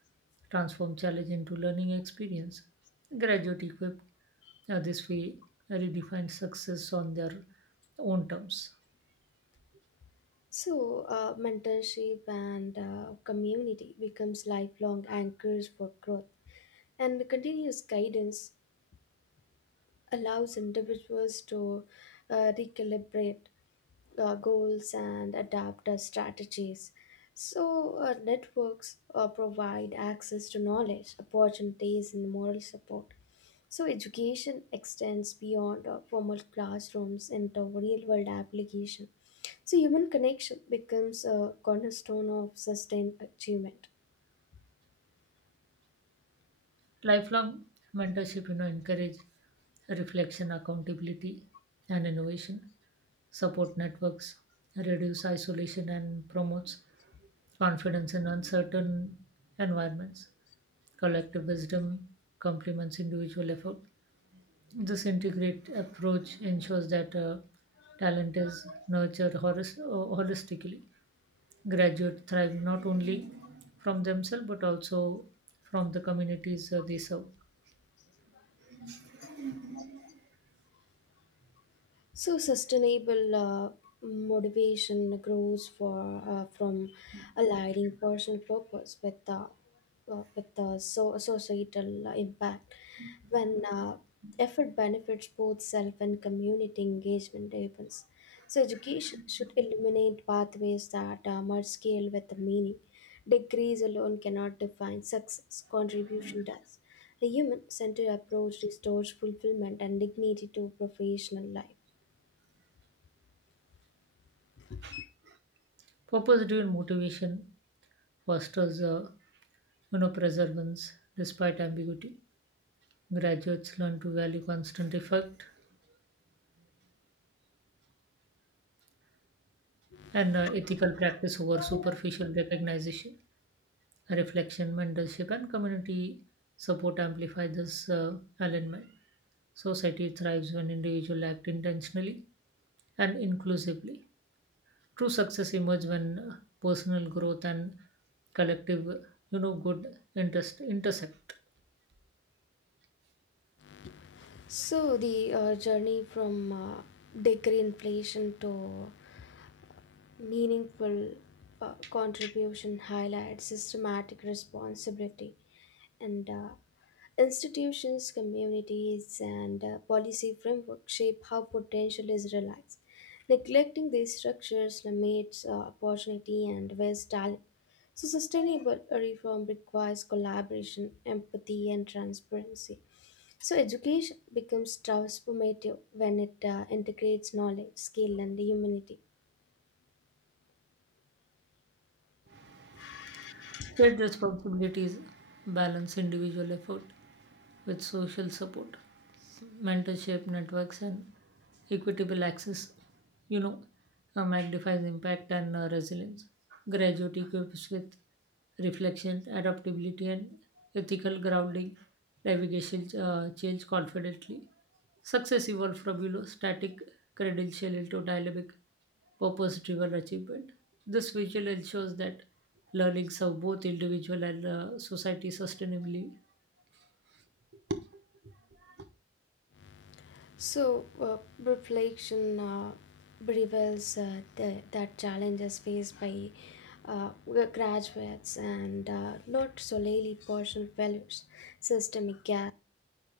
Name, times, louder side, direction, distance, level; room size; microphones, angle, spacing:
voice 1, 0.5-2.6 3.1-3.9 4.7-5.3 5.7-7.4 8.0-8.7 47.0-47.6 47.9-49.2 49.9-51.4 51.9-52.6 53.3-54.3 54.8-56.8 57.6-59.2 59.6-60.2 61.0-62.0 62.4-63.8 64.7-67.4 68.0-70.8 71.6-75.2 75.7-77.3 78.7-80.0 87.1-87.2 93.0-93.1 94.2-94.3 99.1-99.2 106.2-106.5 114.8-114.9 116.1-117.4 118.3-119.1 119.9-122.1 123.1-125.5 130.1-133.1 134.1-136.1 136.6-138.9 139.6-142.2 143.0-144.0 145.0-147.7 148.3-149.1 149.3-151.1 192.3-197.1 197.5-198.8 199.2-201.0 201.7-202.7 203.3-203.6 204.2-206.2 206.5-207.8 208.6-210.3 210.7-211.7 212.2-214.4 215.0-216.7 217.2-218.4 219.2-220.5 220.9-222.1 222.7-226.1 227.7-227.8, right 2 dB, 70° right, 0.9 m, -32 dB
voice 2, 10.5-16.2 17.0-18.5 20.1-23.4 24.1-26.9 27.4-33.0 33.7-39.1 39.4-43.7 67.9-68.0 79.2-79.4 79.8-79.9 82.2-83.7 84.0-89.5 90.1-94.0 94.4-98.0 98.3-106.6 107.2-111.7 114.7-115.1 129.9-130.1 131.5-132.0 153.6-159.8 160.2-161.2 161.6-165.3 166.0-166.6 167.2-172.6 173.0-177.4 178.0-182.7 183.4-188.8 192.8-193.7 229.6-232.8 233.2-242.5, left 5 dB, 85° left, 0.4 m, -32 dB
9.0 x 4.3 x 3.4 m
head